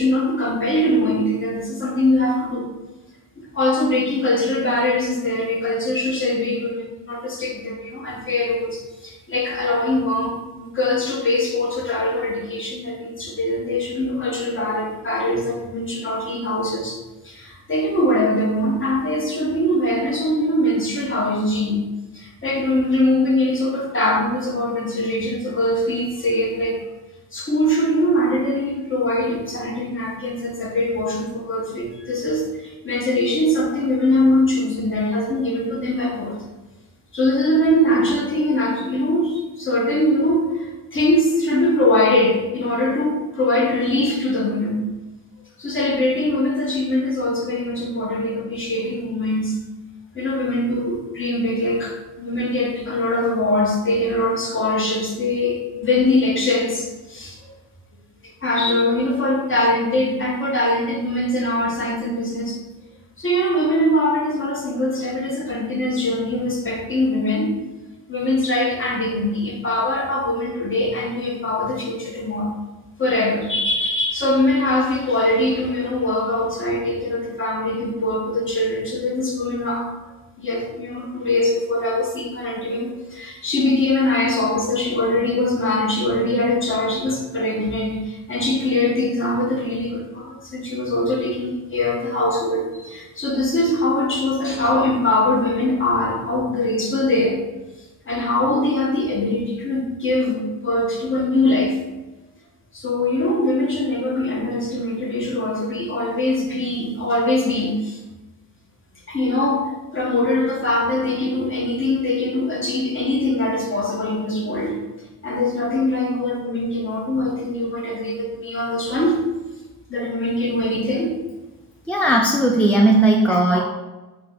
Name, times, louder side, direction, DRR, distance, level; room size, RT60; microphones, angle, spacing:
voice 1, 0.0-2.7 3.5-21.8 22.1-26.8 27.3-36.4 37.1-44.8 45.6-49.6 50.1-57.5 58.4-62.6 63.2-67.5 68.1-72.6 73.0-79.9 80.4-97.4 98.1-101.8 102.7-108.0 109.1-114.8 115.2-119.2 119.9-121.2 123.3-123.6, left 1 dB, 25° left, -1 dB, 1.2 m, -22 dB
voice 2, 121.9-123.6, right 1 dB, 5° left, -1 dB, 0.4 m, -16 dB
3.3 x 3.0 x 3.8 m, 1.1 s
supercardioid pair, 50°, 46 cm